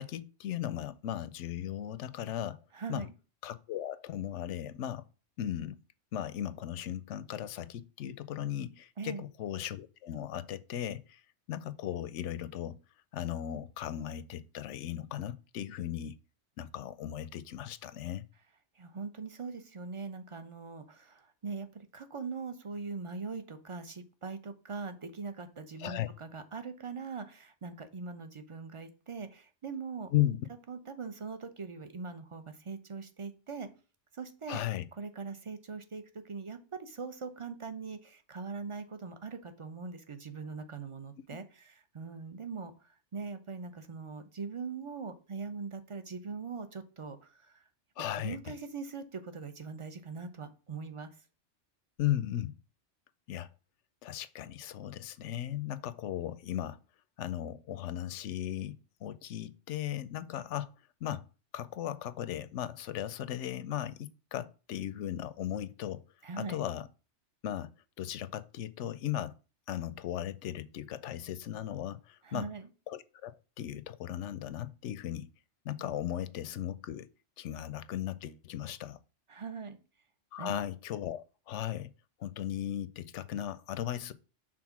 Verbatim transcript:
ぎっていうのが、まあ、重要だから、まあ、はい。過去はともあれ、まあ、うん、まあ、今この瞬間から先っていうところに、ええ。結構こう焦点を当てて、なんかこう色々と、あの、考えてったらいいのかなっていう風に、なんか思えてきましたね。いや、ほんとにそうですよね。なんかあの、ね、やっぱり過去のそういう迷いとか失敗とか、できなかった自分とはい。かがあるから、なんか今の自分がいて、でも、うんうん。たぶん多分その時よりは今の方が成長していて、そしてはい。これから成長していく時にやっぱりそうそう簡単に変わらないこともあるかと思うんですけど、自分の中のものっうん。て。うん、でも、ね、やっぱりなんかその自分を悩むんだったら自分をちょっと、やっぱ自分を大はい。切にするっていうことが一番大事かなとは思います。うんうん。いや、確かにそうですね。なんかこう、今、あの、お話を聞いて、なんか、あ、まあ、過去は過去で、まあ、それはそれで、まあ、いっかっていう風な思いと、あはい。とは、まあ、どちらかっていうと、今、あの、問われてるっていうか、大切なのは、まあ、はい。これからっていうところなんだなっていう風に、なんか思えてすごく気が楽になってきました。はい。はい。はい、今日ははい、ほんとに的確なアドバイス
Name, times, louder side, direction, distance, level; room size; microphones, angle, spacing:
voice 1, 0.0-2.6 2.9-3.1 3.4-5.0 5.4-5.8 6.1-11.2 11.5-12.8 13.1-16.2 16.6-18.3 25.8-26.1 30.1-30.4 34.5-34.8 41.3-41.4 48.0-48.4 52.0-52.6 53.3-53.5 54.0-56.8 57.2-60.7 61.0-61.3 61.5-66.0 66.3-66.9 67.4-67.7 68.0-69.3 69.7-72.5 72.9-75.3 75.6-77.1 77.4-79.0 80.3-81.9 82.2-84.1, left 11 dB, 80° left, 0.9 m, -36 dB
voice 2, 2.7-3.1 9.0-9.2 18.8-30.1 30.7-33.7 34.1-34.6 35.0-47.7 48.2-51.1 66.2-66.6 72.2-72.7 79.3-79.8 80.4-80.5, right 5 dB, 30° right, 0.7 m, -41 dB
6.2 x 3.9 x 5.9 m
omnidirectional pair, 1.2 m